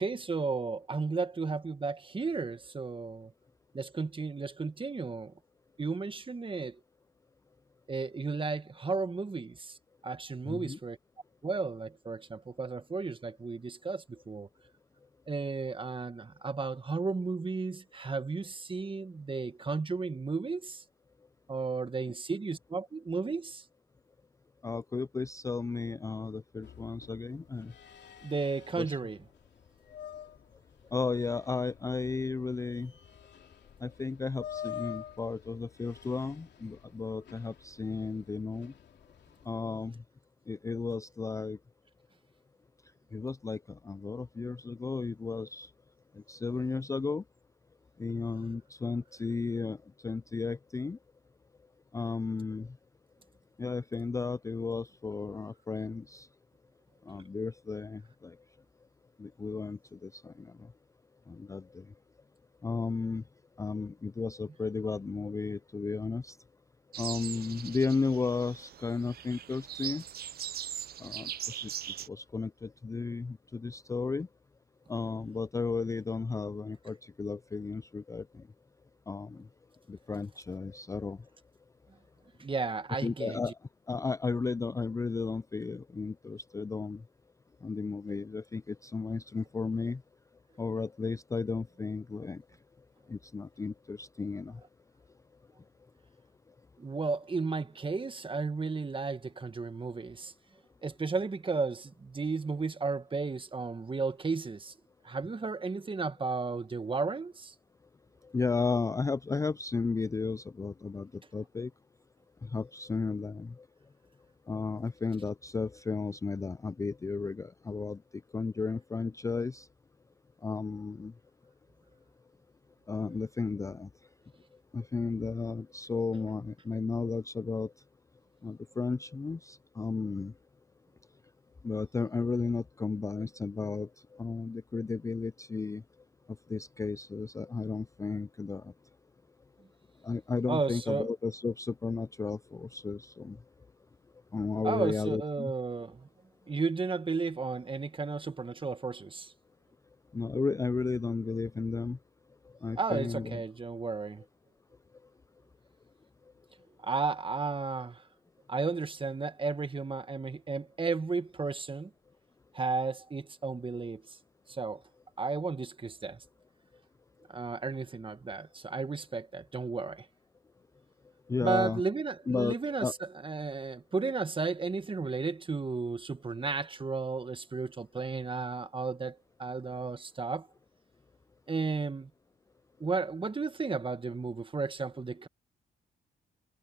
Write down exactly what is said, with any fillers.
Okay, so I'm glad to have you back here. So let's continue. Let's continue. You mentioned it. Uh, you like horror movies, action movies, Mhm. for example. Well, like for example, Fast and Furious, like we discussed before. Uh, and about horror movies, have you seen the Conjuring movies or the Insidious mov- movies? Uh, could you please tell me uh, the first ones again? Uh, The what's Conjuring. Oh yeah, I I really I think I have seen part of the first one, bu- but I have seen the no. Um, it, it was like it was like a, a lot of years ago. It was like seven years ago in twenty, uh, twenty eighteen. Um, yeah, I think that it was for a friend's uh, birthday. Like we we went to the cinema on that day. Um, um, it was a pretty bad movie, to be honest. Um, the ending was kind of interesting uh, because it, it was connected to the to the story. Um, but I really don't have any particular feelings regarding um, the franchise at all. Yeah, I I think get you. I, I, I really don't I really don't feel interested on on the movie. I think it's too mainstream for me, or at least I don't think like it's not interesting enough. Well, in my case, I really like the Conjuring movies, especially because these movies are based on real cases. Have you heard anything about the Warrens? Yeah, I have I have seen videos about about the topic. I have seen like uh, I think that Seth Films made a, a video rega- about the Conjuring franchise. Um, uh, the thing that I think that so my, my knowledge about uh, the franchise. Um, but I, I'm really not convinced about uh, the credibility of these cases. I, I don't think that I, I don't Oh, think so about the sub- supernatural forces on, on our oh, so reality. uh, you do not believe on any kind of supernatural forces? No, I, re- I really don't believe in them. I Oh, it's think that, okay. Don't worry. I uh, I understand that every human, every, every person has its own beliefs. So I won't discuss that. Uh, or anything like that. So I respect that. Don't worry. But yeah, leaving but leaving uh, as uh, putting aside anything related to supernatural, the spiritual plane, uh, all that, all the stuff. Um, what what do you think about the movie? For example, the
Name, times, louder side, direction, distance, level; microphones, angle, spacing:
voice 1, 0.0-3.3 3.7-5.3 5.8-6.8 7.9-9.8 10.0-11.0 11.4-14.5 15.3-20.8 21.5-23.6 28.2-29.2 82.4-83.4 96.8-100.3 100.8-104.7 105.0-107.5 140.5-141.1 144.6-146.1 146.5-149.3 152.8-154.2 156.8-158.0 158.5-161.9 162.5-164.2 164.5-164.8 165.2-166.2 167.3-170.1 171.4-180.5 181.5-182.1 182.8-185.3, right 4 dB, 25° right, 1.5 m, -33 dB
voice 2, 10.4-10.8 24.6-27.7 28.8-29.0 30.9-32.9 33.8-38.7 39.5-40.0 40.5-41.6 43.1-45.7 46.3-47.2 48.0-49.8 50.0-51.0 51.9-52.8 53.6-56.3 57.1-58.4 59.2-60.7 61.3-61.9 62.6-63.2 63.6-66.4 67.0-70.0 71.0-71.7 72.1-74.3 74.9-78.3 79.1-79.5 79.9-81.2 83.0-83.6 83.9-87.0 87.6-90.0 90.6-92.4 93.1-94.6 108.2-111.7 112.4-113.6 114.5-118.0 118.3-119.7 120.4-121.1 122.9-123.9 124.7-127.7 128.4-130.3 131.6-135.8 136.5-138.7 140.0-143.4 144.3-145.5 150.1-152.0 152.6-153.4 171.3-171.8 172.3-172.9, left 4 dB, 15° left, 0.4 m, -34 dB
sound 1, 26.6-39.4, left 9 dB, 60° left, 3.0 m, -48 dB
sound 2, 66.9-72.1, right 10 dB, 50° right, 0.6 m, -40 dB
cardioid pair, 90°, 20 cm